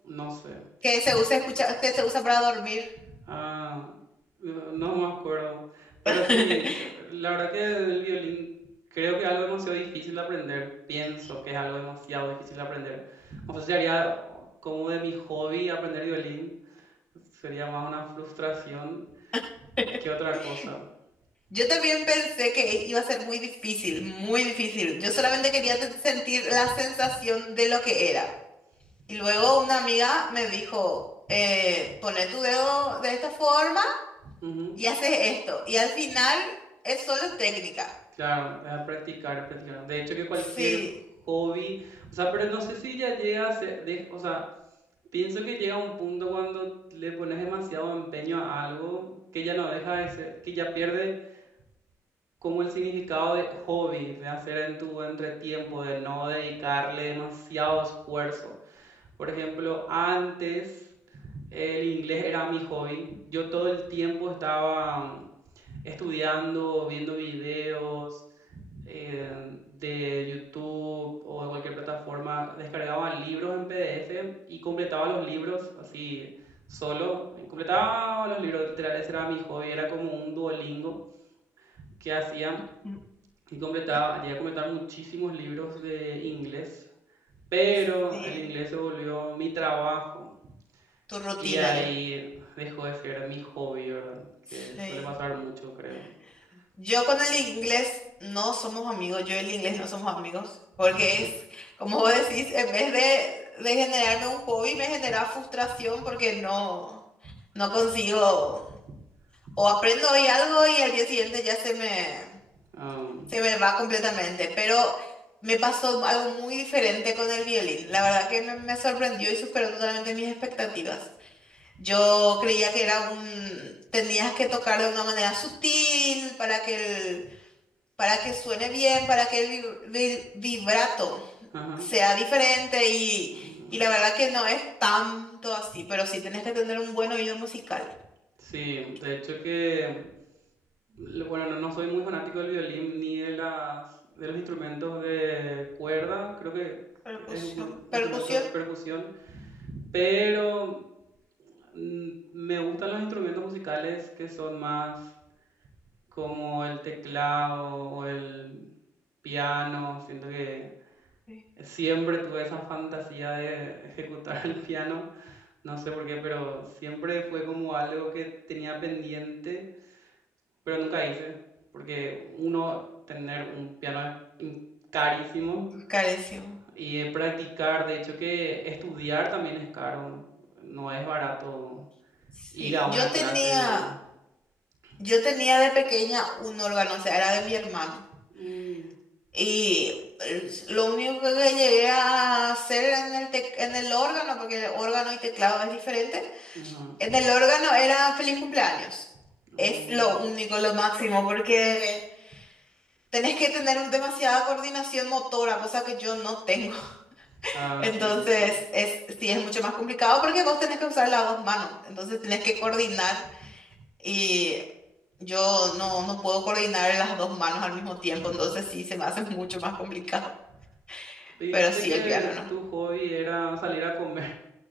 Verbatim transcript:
No sé. Que se usa, escucha, que se usa para dormir. Ah, no no me acuerdo. Pero sí, la verdad que el violín creo que es algo demasiado difícil de aprender. Pienso que es algo demasiado difícil de aprender. No sé si haría como de mi hobby aprender violín. Sería más una frustración que otra cosa. Yo también pensé que iba a ser muy difícil, muy difícil. Yo solamente quería te- sentir la sensación de lo que era. Y luego una amiga me dijo, eh, pone tu dedo de esta forma Ujú. y haces esto. Y al final es solo técnica. Claro, es practicar, es practicar. De hecho, que cualquier Sí, hobby, o sea, pero no sé si ya llega a ser, de- o sea, pienso que llega un punto cuando le pones demasiado empeño a algo que ya no deja de ser, que ya pierde como el significado de hobby, de hacer en tu entretiempo, de no dedicarle demasiado esfuerzo. Por ejemplo, antes el inglés era mi hobby. Yo todo el tiempo estaba estudiando, viendo videos eh, de YouTube o de cualquier plataforma, descargaba libros en P D F y completaba los libros así solo. Completaba los libros, literal, ese era mi hobby, era como un Duolingo que hacía y completaba, llegué a completar muchísimos libros de inglés, pero el sí. inglés se volvió mi trabajo Tu y rutina ya. ahí dejó de ser mi hobby, ¿verdad? Que suele Sí. pasar mucho, creo. Yo con el inglés no somos amigos, yo y el inglés no somos amigos, porque es, como vos decís, en vez de, de generarme un hobby, me genera frustración porque no, no consigo, o aprendo hoy algo y al día siguiente ya se me, Um, se me va completamente, pero me pasó algo muy diferente con el violín, la verdad que me, me sorprendió y superó totalmente mis expectativas. Yo creía que era un, tenías que tocar de una manera sutil para que el, para que suene bien, para que el vi- vi- vibrato ajá. sea diferente y, y Ujú. la verdad que no es tanto así, pero sí tenés que tener un buen oído musical. Sí, de hecho que, lo- bueno, no, no soy muy fanático del violín ni de las de los instrumentos de cuerda, creo que es un Percusión. instrumento Percusión. de percusión, pero mm, me gustan los instrumentos musicales que son más como el teclado o el piano. Siento que Sí. siempre tuve esa fantasía de ejecutar el piano, no sé por qué, pero siempre fue como algo que tenía pendiente, pero nunca hice, porque uno, tener un piano es in- carísimo Carísimo. y eh, practicar, de hecho que estudiar también es caro, no es barato ir a Sí, una yo clase de... tenía, yo tenía de pequeña un órgano, o sea, era de mi hermano. Mm, Y eh, lo único que llegué a hacer en el, tec- en el órgano, porque el órgano y teclado es diferente, ajá, en el órgano era feliz cumpleaños. Es lo mm, único, lo máximo, porque tenés que tener un- demasiada coordinación motora, cosa que yo no tengo. ah, sí, sí. Entonces, es, sí es mucho más complicado porque vos tenés que usar las dos manos. Entonces, tenés que coordinar y yo no, no puedo coordinar las dos manos al mismo tiempo. Entonces, sí, se me hace mucho más complicado. Y Pero dijiste sí, el piano que no. tu hobby era salir a comer.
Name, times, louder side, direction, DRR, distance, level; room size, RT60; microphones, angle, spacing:
voice 1, 0.0-0.6 1.1-1.2 3.3-3.9 4.4-8.5 8.9-16.8 17.3-19.3 20.0-20.9 34.4-34.8 38.1-40.8 41.3-44.4 45.1-51.4 52.4-60.9 61.5-65.2 65.6-68.2 68.5-76.3 76.7-80.9 82.0-82.6 83.5-86.8 87.5-90.3 91.3-94.2 94.5-96.1 100.8-101.1 107.2-107.3 112.7-113.3 131.5-131.9 133.3-133.8 138.4-140.1 141.0-143.8 144.2-146.8 147.2-149.6 149.9-150.8 151.7-155.1 156.2-158.7 159.2-160.7 161.6-169.6 169.9-170.1 170.7-171.3 171.7-172.8 173.1-174.1 174.4-174.6 174.9-175.7 176.7-180.3 180.6-181.8 182.5-183.9 184.8-184.9 188.3-188.9 196.5-197.0 199.5-200.1 207.5-208.5 218.1-218.4 221.4-224.4, right 3 dB, 80° right, 0 dB, 3.3 m, -31 dB
voice 2, 0.8-2.9 6.0-6.9 19.3-19.4 20.4-20.7 21.5-28.3 29.1-31.0 31.3-34.0 34.8-36.5 36.8-37.9 40.6-40.9 82.8-82.9 88.1-88.4 91.1-91.8 94.5-95.1 95.9-96.0 96.8-107.0 107.5-108.6 109.6-112.4 113.3-115.1 115.4-121.0 121.8-127.2 128.0-131.3 131.8-137.8 147.1-148.5 161.3-161.4 175.6-176.6 182.4-183.8 185.0-188.0 188.5-188.6 189.3-189.9 190.2-196.7 197.0-199.0 199.6-202.5 203.1-206.9 207.4-213.7 214.0-214.6 215.2-220.2 220.9-222.4, left 2 dB, 15° left, -2 dB, 6.5 m, -26 dB
22.5 x 16.5 x 2.6 m, 0.89 s
cardioid pair, 80°, 6 cm